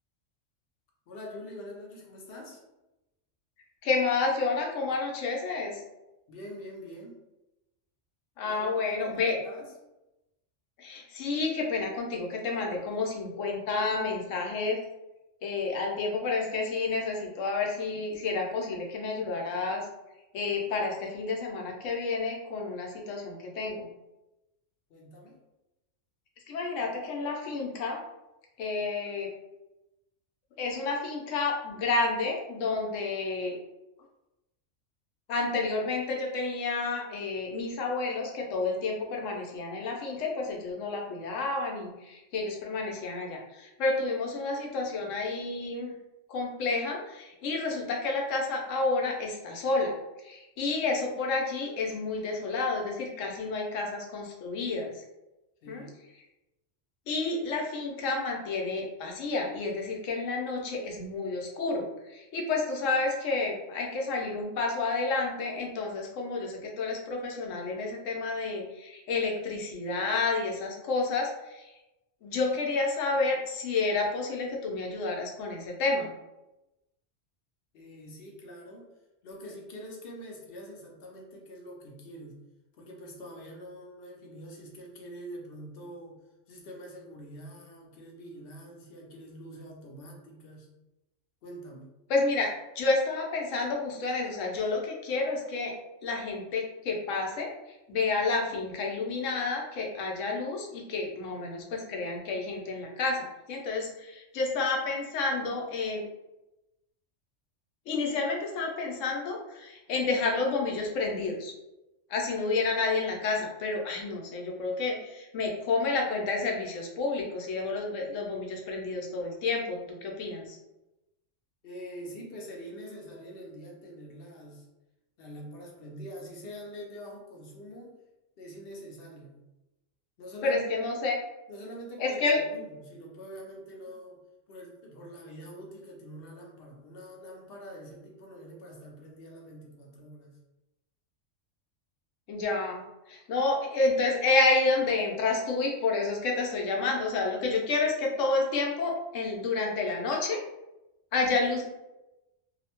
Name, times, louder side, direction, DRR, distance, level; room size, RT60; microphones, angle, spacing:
voice 1, 1.1-2.6 6.3-7.2 8.4-9.7 24.9-25.4 55.6-55.9 77.7-78.9 79.2-82.4 82.8-86.2 86.5-90.7 91.4-91.9 121.6-124.7 125.2-128.0 128.4-129.4 130.2-131.0 131.5-134.2 134.5-140.4, equal, 60° left, 0 dB, 0.8 m, -45 dB
voice 2, 3.8-5.8 8.4-9.3 10.8-14.8 15.4-19.9 20.3-23.9 26.5-28.0 28.6-29.3 30.6-33.6 35.3-45.9 46.3-55.0 55.7-55.8 57.1-71.8 72.2-76.1 92.1-95.7 96.0-106.0 107.9-111.5 112.1-120.6 130.4-131.2 132.0-132.4 142.3-150.4 151.1-151.6, left 3 dB, 85° left, 0 dB, 1.0 m, -30 dB
2.7 x 2.1 x 2.8 m, 0.95 s
omnidirectional pair, 1.3 m